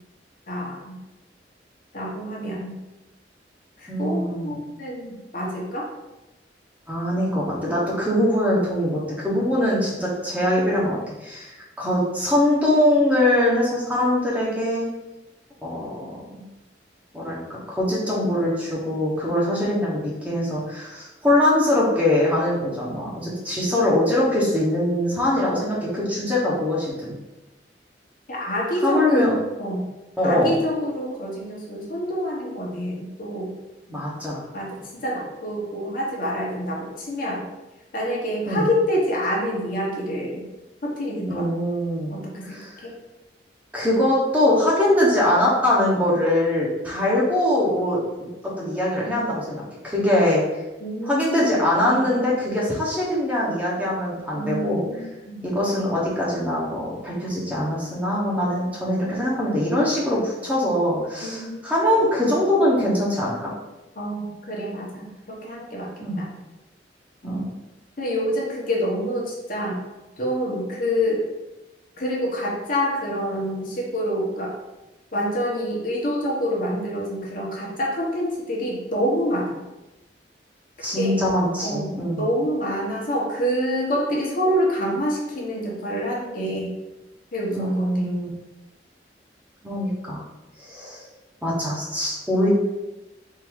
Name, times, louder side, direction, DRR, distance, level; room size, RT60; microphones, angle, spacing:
voice 1, 0.5-1.0 1.9-2.8 3.8-5.9 28.3-29.3 29.6-29.9 30.2-33.6 34.5-37.5 37.9-40.5 40.8-41.5 42.1-42.9 50.8-52.1 54.3-55.5 61.2-61.6 64.0-66.3 67.2-67.5 68.0-69.8 70.2-71.2 72.0-74.5 75.1-79.5 80.9-81.2 81.6-86.7 87.3-88.1, equal, 50° left, -3 dB, 1.1 m, -27 dB
voice 2, 3.9-4.5 6.9-14.9 15.6-16.4 17.1-17.4 17.7-27.1 28.8-29.3 30.2-30.6 33.9-34.4 38.5-38.7 41.3-42.1 42.5-42.7 43.7-48.3 48.6-50.4 51.0-54.8 55.4-63.5 66.0-66.2 67.2-67.4 80.8-82.2 87.5-88.3 89.6-90.2 90.6-91.0 91.4-92.5, left 1 dB, 10° right, -6 dB, 1.1 m, -22 dB
3.7 x 2.8 x 4.6 m, 1.0 s
head